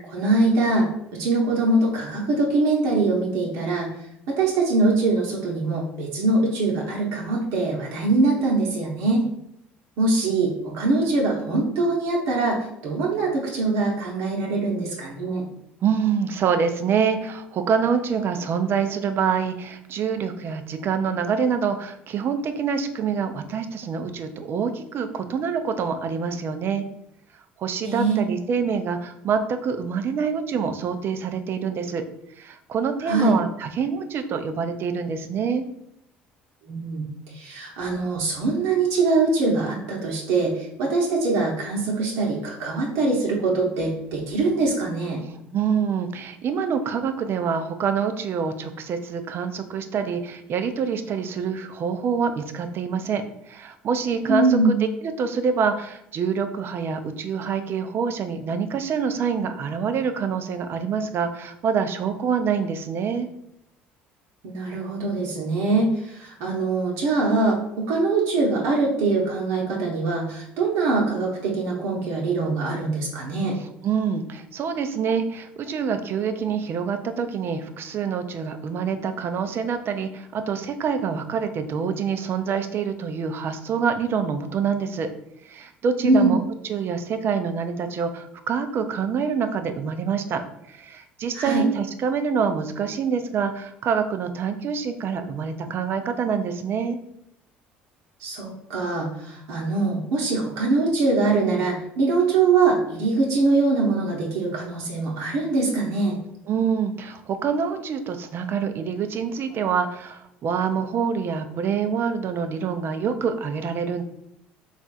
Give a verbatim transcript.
この間、うちの子供と科学ドキュメンタリーを見ていたら、私たちの宇宙の外にも別の宇宙があるかもって話題になったんですよね。もし他の宇宙が本当にあったら、どんな特徴が考えられるんですかね。うん、そうですね。他の宇宙が存在する場合、重力や時間の流れなど、基本的な仕組みが私たちの宇宙と大きく異なることもありますよね。星だったりへえ、生命が全く生まれない宇宙も想定されているんです。このテーマはい。は多元宇宙と呼ばれているんですね。うん、あの、そんなに違う宇宙があったとして、私たちが観測したり関わったりすることってできるんですかね。うん、今の科学では他の宇宙を直接観測したり、やり取りしたりする方法は見つかっていません。もしう観測でん。きるとすれば、重力波や宇宙背景放射に何かしらのサインが現れる可能性がありますが、まだ証拠はないんですね。なるほどですね。あの、じゃあ、他の宇宙があるっていう考え方には、どんな科学的な根拠や理論があるんですかね。うん、そうですね。宇宙が急激に広がった時に複数の宇宙が生まれた可能性だったり、あと世界が分かれて同時に存在しているという発想が理論の元なんです。どちらもうん。宇宙や世界の成り立ちを深く考える中で生まれました。実際にはい。確かめるのは難しいんですが、科学の探求心から生まれた考え方なんですね。そっか。あの、もし他の宇宙があるなら、理論上は入り口のようなものができる可能性もあるんですかね。うん、他の宇宙とつながる入り口については、ワームホールやブレーンワールドの理論がよく挙げられる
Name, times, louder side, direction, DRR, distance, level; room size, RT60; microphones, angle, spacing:
voice 1, 0.1-3.9 4.3-9.2 10.0-15.4 27.8-28.2 33.0-33.3 36.6-37.0 37.3-45.2 54.3-54.8 64.4-73.6 86.0-86.3 91.3-91.6 98.2-106.2, right 3 dB, 75° right, -3 dB, 0.9 m, -23 dB
voice 2, 15.8-26.8 27.6-32.0 32.4-35.7 45.5-54.7 55.0-63.3 73.8-85.1 85.4-86.4 86.7-97.0 106.5-114.0, right 6 dB, 50° right, 8 dB, 0.5 m, -26 dB
3.4 x 2.4 x 4.1 m, 0.77 s
supercardioid pair, 85°, 5 cm